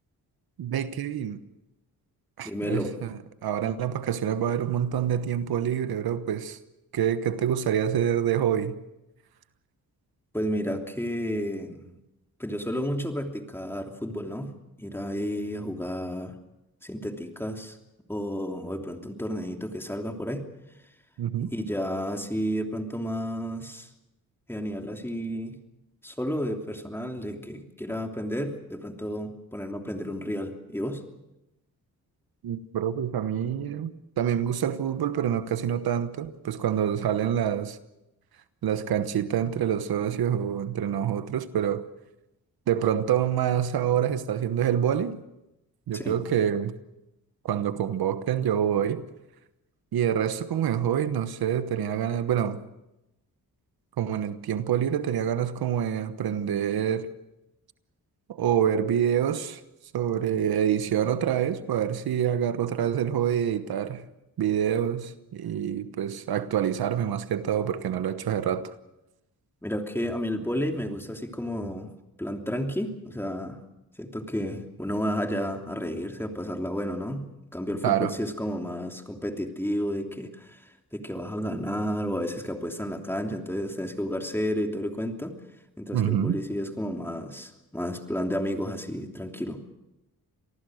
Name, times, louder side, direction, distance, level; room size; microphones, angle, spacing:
voice 1, 0.6-1.4 2.4-6.6 6.9-8.8 21.2-21.5 32.4-37.8 38.6-41.8 42.7-45.2 45.9-46.7 47.4-49.0 49.9-52.6 54.0-57.1 58.3-59.6 59.9-64.1 64.4-68.7 77.8-78.2 85.9-86.4, right 9 dB, 85° right, 1.2 m, -26 dB
voice 2, 2.4-2.9 10.3-11.8 12.4-14.5 14.8-16.4 16.8-17.8 18.1-20.4 21.5-23.9 24.5-25.6 26.0-31.0 45.9-46.2 69.6-71.9 72.2-73.6 74.0-80.6 80.9-85.4 85.8-89.6, equal, 5° left, 3.0 m, -31 dB
26.5 x 19.0 x 6.4 m
cardioid pair, 80°, 36 cm